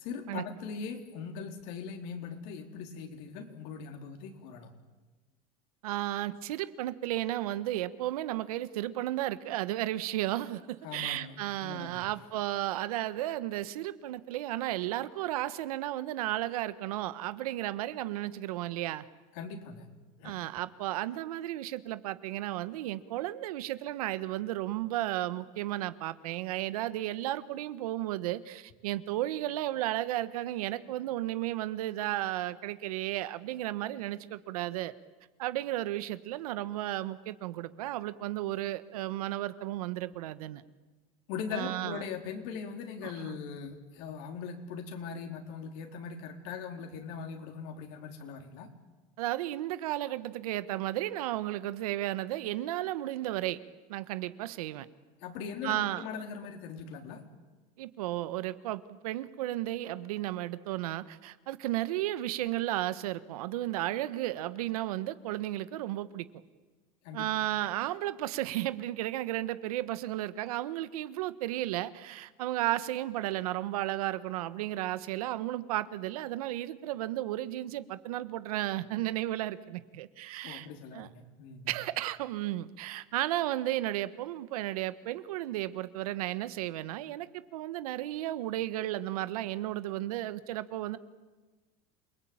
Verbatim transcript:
சிறு வணக்கம். பணத்திலேயே உங்கள் ஸ்டைலை மேம்படுத்த எப்படி செய்கிறீர்கள்? உங்களுடைய அனுபவத்தை கூறலாம். ஆ சிறு பணத்திலேனா வந்து எப்பவுமே நம்ம கையில சிறு பணம் தான் இருக்கு. அது வேற விஷயம். ஆமாங்க. ஆ உண்மதாங்க. அப்போ அதாவது அந்த சிறு பணத்திலேயே ஆனா எல்லாருக்கும் ஒரு ஆசை என்னன்னா வந்து நான் அழகா இருக்கணும், அப்படிங்கிற மாரி நம்ம நெனச்சுக்கிருவோம் இல்லையா? கண்டிப்பாங்க. ஆ அப்போ அந்த மாதிரி விஷயத்துல பார்த்தீங்கன்னா வந்து, என் குழந்தை விஷயத்துல நான் இது வந்து ரொம்ப முக்கியமா நான் பார்ப்பேன். எங்க ஏதாவது எல்லார் கூடயும் போகும்போது, என் தோழிகள்லாம் இவ்வளோ அழகா இருக்காங்க. எனக்கு வந்து ஒண்ணுமே வந்து இதா கிடைக்கலையே! அப்படிங்கிற மாரி நெனச்சுக்க கூடாது. அப்படிங்கிற ஒரு விஷயத்துல நான் ரொம்ப முக்கியத்துவம் குடுப்பேன். அவளுக்கு வந்து ஒரு அ மன வருத்தமும் வந்துரக்கூடாதுன்னு. முடிந்த ஆ. அளவு உங்களுடைய பெண் பிள்ளைய வந்து நீங்கள் அ அவங்களுக்கு புடிச்ச மாரி, மத்தவங்களுக்கு ஏத்த மாரி கரெக்ட்டாக அவங்களுக்கு என்ன வாங்கி குடுக்கணும் அப்படிங்கிற மாரி சொல்ல வரீங்களா? அதாவது இந்த காலகட்டத்துக்கு ஏத்த மாதிரி நான் அவங்களுக்கு தேவையானத என்னால முடிந்தவரை நான் கண்டிப்பா செய்வேன். அப்படி ஆ. என்னங்க முக்கியமானதுங்கிற மாரி தெரிஞ்சுக்கலாங்களா? இப்போ ஒரு கொ பெண் குழந்தை அப்படின்னு நம்ம எடுத்தோம்னா, அதுக்கு நெறைய விஷயங்கள்ல ஆசை இருக்கும். அதுவும் இந்த அழகு அப்படின்னா வந்து குழந்தைங்களுக்கு ரொம்ப பிடிக்கும். ஆ கண்டிப்பா. ஆம்பள பசங்க எப்படின்னு கேட்டீங்கன்னா, எனக்கு ரெண்டு பெரிய பசங்களும் இருக்காங்க. அவங்களுக்கு இவ்ளோ தெரியல. அவங்க ஆசையும் படல. நான் ரொம்ப அழகா இருக்கணும் அப்படிங்கிற ஆசையில அவங்களும் பார்த்ததில்ல. அதனால இருக்கிற வந்து ஒரு ஜீன்ஸே பத்து நாள் போட்ட நினைவெல்லாம் இருக்கு எனக்கு. ஓ! அப்படி சொல்ல வரீங்க. ம். ம். ஆனா வந்து என்னுடைய பொம் என்னுடைய பெண் குழந்தைய பொறுத்தவரை நான் என்ன செய்வேன்னா, எனக்கு இப்ப வந்து நெறைய உடைகள் அந்த மாரிலாம் என்னோடது வந்து சிலப்போ வந்து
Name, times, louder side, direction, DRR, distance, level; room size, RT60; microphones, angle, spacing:
voice 1, 0.0-4.7 10.8-11.4 11.6-12.0 19.3-19.9 20.2-20.3 41.3-48.7 55.2-57.2 67.0-67.3 80.4-81.7, left 6 dB, 65° left, 4 dB, 4.1 m, -40 dB
voice 2, 5.8-19.0 20.2-34.9 35.4-40.6 41.5-42.0 43.0-43.4 49.2-53.6 53.9-54.9 55.6-56.1 57.8-66.3 67.1-80.7 80.9-81.1 81.7-91.0, right 15 dB, 85° right, 14 dB, 1.3 m, -34 dB
28.0 x 20.0 x 8.9 m, 1.3 s
supercardioid pair, 130°, 18 cm